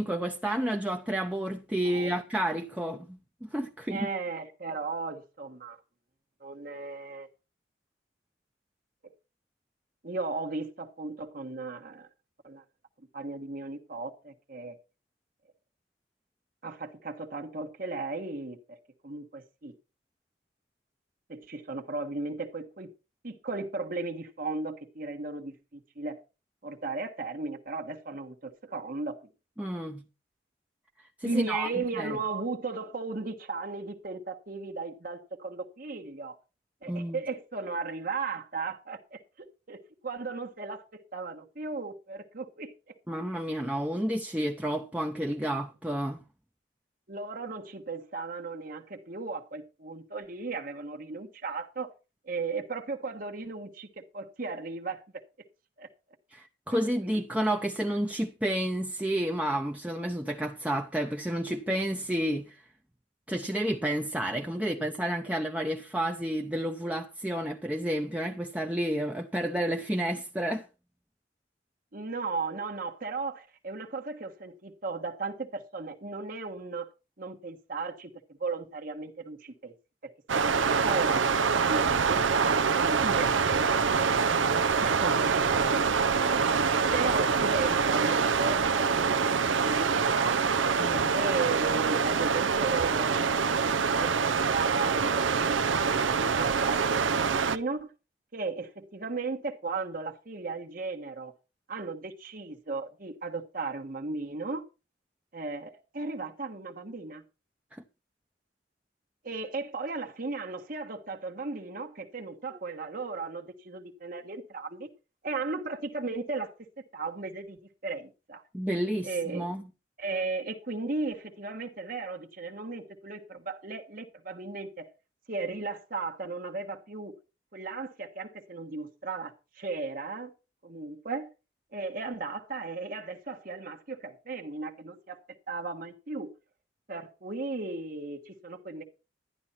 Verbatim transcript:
quest'anno ha già tre aborti a carico. Quindi... Eh, però, insomma, non è... Io ho visto appunto con, con la compagna di mio nipote che ha faticato tanto anche lei, perché comunque sì, se ci sono probabilmente quei, quei piccoli problemi di fondo che ti rendono difficile portare a termine, però adesso hanno avuto il secondo. Mm. Sì, I sì, miei no, mi okay. hanno avuto dopo undici anni di tentativi dai, dal secondo figlio mm. e, e sono arrivata quando non se l'aspettavano più, per cui... Mamma mia, no, undici è troppo anche il gap. Loro non ci pensavano neanche più a quel punto lì, avevano rinunciato e è proprio quando rinunci che poi ti arriva invece. Così dicono che se non ci pensi, ma secondo me sono tutte cazzate, perché se non ci pensi, cioè ci devi pensare, comunque devi pensare anche alle varie fasi dell'ovulazione, per esempio, non è che puoi star lì a perdere le finestre. No, no, no, però è una cosa che ho sentito da tante persone, non è un non pensarci perché volontariamente non ci pensi, perché se che effettivamente quando la figlia e il genero hanno deciso di adottare un bambino, eh, è arrivata una bambina. E, e poi alla fine hanno sia adottato il bambino che tenuto a quella loro, hanno deciso di tenerli entrambi e hanno praticamente la stessa età, un mese di differenza. Bellissimo. E, e, e quindi effettivamente è vero, dice, nel momento in cui lui proba- lei, lei probabilmente si è rilassata, non aveva più quell'ansia che anche se non dimostrava c'era comunque, è, è andata e adesso sia il maschio che la femmina, che non si aspettava mai più. Per cui ci sono quei me-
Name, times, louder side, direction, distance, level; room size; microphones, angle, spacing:
voice 1, 0.0-4.0 29.6-30.0 31.2-31.7 32.0-32.2 36.9-37.2 43.1-46.2 56.3-62.6 63.3-70.7 90.8-91.1 107.7-107.8 112.5-112.6 118.5-119.6, right 1 dB, 5° right, 0.7 m, -30 dB
voice 2, 1.8-2.2 3.9-5.8 6.4-7.3 10.0-12.1 12.4-12.6 13.1-14.8 16.6-18.8 19.0-19.7 21.3-22.9 23.2-26.2 26.6-29.2 31.2-36.4 36.8-42.9 47.1-51.9 52.2-53.9 54.1-55.0 55.8-55.9 57.0-57.1 71.9-76.9 77.2-78.1 78.4-79.7 80.0-81.3 81.6-83.7 84.7-86.5 86.9-90.4 90.9-93.4 93.9-95.5 95.9-97.9 98.3-101.3 101.7-104.6 105.3-107.2 109.2-114.9 115.2-116.7 116.9-118.4 119.0-119.5 120.0-124.9 125.3-127.1 127.5-130.3 130.6-131.3 131.7-135.2 135.5-136.3 136.9-138.8, right 3 dB, 50° right, 1.3 m, -36 dB
sound 1, 80.3-97.6, right 5 dB, 90° right, 0.7 m, -25 dB
11.5 x 11.5 x 4.3 m
head